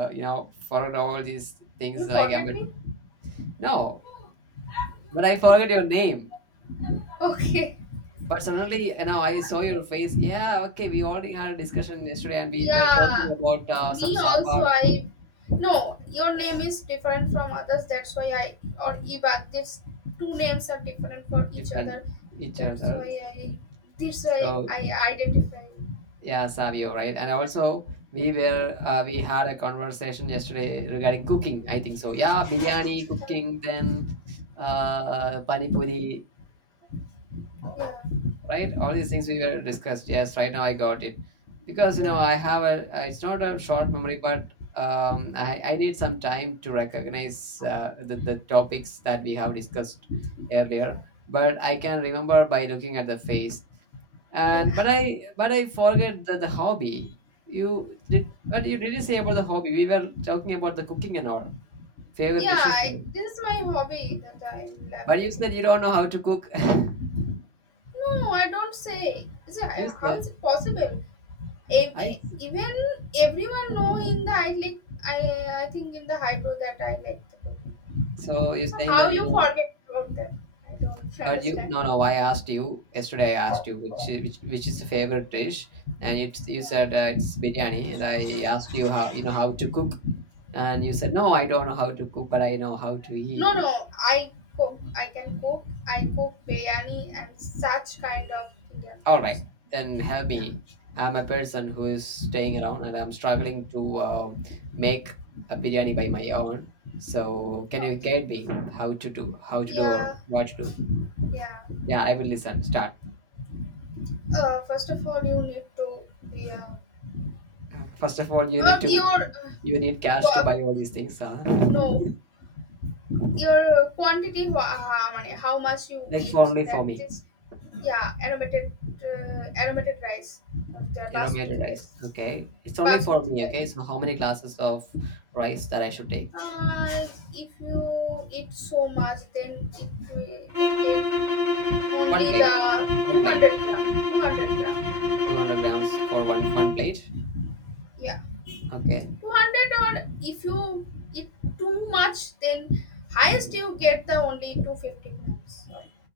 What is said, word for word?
uh, you know, forgot all these things You like I'm forget a, me? no, but I forgot your name. Okay. But suddenly, you know, I saw your face. Yeah, okay, we already had a discussion yesterday, and we were talking Yeah. about uh, some Me also, sambar. I. No, your name is different from others. That's why I. Or Iba. These two names are different for each Different other. each That's other. why I. This why So I identify. yeah, Savio, right? And also we were uh, we had a conversation yesterday regarding cooking. I think so. Yeah, biryani cooking, then uh, pani puri, Yeah. right? All these things we were discussed. Yes, right now I got it because you know I have a. Uh, it's not a short memory, but um, I I need some time to recognize uh, the the topics that we have discussed earlier. But I can remember by looking at the face. And but Yeah. I but I forget the, the hobby. You did but you didn't say about the hobby. We were talking about the cooking and all. Favorite Yeah. dishes. I, this is my hobby that I love But you said you cooking. don't know how to cook. No, I don't say. Is it, You how said is it possible? I Ev- Even everyone know in the I like I I think in the hydro that I like the cooking. so you're So saying how that you you know forget about that? I don't but you understand. no no I asked you yesterday I asked you which i- which which is the favorite dish and you you said uh, it's biryani and I asked you how you know how to cook and you said no I don't know how to cook but I know how to No, eat. no, I cook. I can cook. I cook biryani and such kind of Indian All right, foods. then help Yeah. me. I'm a person who is staying around and I'm struggling to um, make a biryani by my own. So can you Okay. guide me how to do, how to do, or Yeah. what to do? Yeah. Yeah, I will listen. Start. Uh, first of all, you need to be a. First of all, you need Uh, to your you need cash to uh, buy all these things. Huh? no, your quantity. Uh, মানে how much you Like for eat? only for That me, is, yeah, aromated, uh, aromated rice, the aromated basmati rice. rice, Okay, it's only for basmati me. Okay, rice. so how many glasses of rice that I should take? Uh, if you eat so much, then it will take One only plate. the One plate. two hundred gram. two hundred gram. Two hundred grams for one one plate. Yeah. Okay. two hundred, or if you eat too much, then highest you get the only two hundred fifty grams. Sorry.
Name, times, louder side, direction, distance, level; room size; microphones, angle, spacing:
voice 1, 0.0-1.5 1.8-2.5 3.6-4.0 5.1-6.3 8.3-14.7 21.7-22.0 22.3-23.1 24.4-24.7 26.2-27.8 28.1-34.0 34.6-36.2 38.5-41.1 41.7-44.4 44.7-49.9 50.5-50.9 51.3-53.5 54.3-57.1 57.5-58.2 58.5-61.5 62.2-63.0 65.0-67.0 69.8-70.2 72.0-72.1 73.7-74.2 78.2-79.4 81.2-85.6 86.0-89.9 90.5-93.4 99.1-99.4 99.7-100.6 101.0-105.1 105.5-106.6 107.0-110.7 111.9-112.9 117.7-119.0 119.6-122.1 123.2-123.4 126.1-127.0 131.1-132.4 132.7-136.2 142.1-142.4 143.1-143.4 145.3-147.1 148.7-149.1, right 2 dB, 35° right, 0.8 m, -26 dB
voice 2, 2.0-2.7 3.4-3.5 4.6-4.9 6.8-7.7 8.2-8.3 9.2-9.3 10.1-10.3 10.9-11.0 11.7-11.8 12.1-12.3 12.6-13.3 13.9-15.0 15.5-19.8 20.2-22.0 22.5-23.5 24.0-25.9 27.4-27.5 30.2-30.7 31.2-31.3 32.3-32.8 33.8-34.1 35.7-35.8 37.3-38.3 38.6-39.2 40.1-40.2 42.0-42.2 43.8-43.9 45.1-45.2 48.2-48.3 50.1-50.5 50.8-50.9 53.2-53.4 54.5-54.8 58.1-58.2 59.2-59.4 62.4-65.0 67.1-67.4 67.9-69.2 69.5-71.0 71.7-74.8 75.0-77.1 77.9-80.3 80.8-81.7 83.5-83.6 83.9-84.3 84.6-84.8 86.0-86.1 86.6-86.7 87.1-87.3 87.6-87.9 88.2-88.4 89.0-89.2 89.8-89.9 90.7-90.9 93.3-94.3 94.6-99.0 100.0-100.4 102.2-102.6 103.3-103.4 104.8-104.9 105.9-106.1 106.3-106.4 107.7-107.9 109.6-110.1 110.6-111.9 112.6-112.7 113.5-113.6 114.0-116.7 117.1-117.3 118.6-119.5 120.2-120.5 121.7-122.0 123.1-126.3 126.7-126.8 127.7-128.7 129.0-131.8 132.8-133.0 133.4-133.5 136.1-140.5 140.8-141.0 141.9-145.1 146.8-146.9 147.1-147.5 148.0-149.0 149.2-152.8 153.1-154.9 155.2-155.8, left 4 dB, 15° left, 0.6 m, -26 dB
sound 1, 140.5-146.9, left 4 dB, 5° right, 0.9 m, -25 dB
2.5 x 2.2 x 2.5 m
figure-of-eight pair, 125°, 35 cm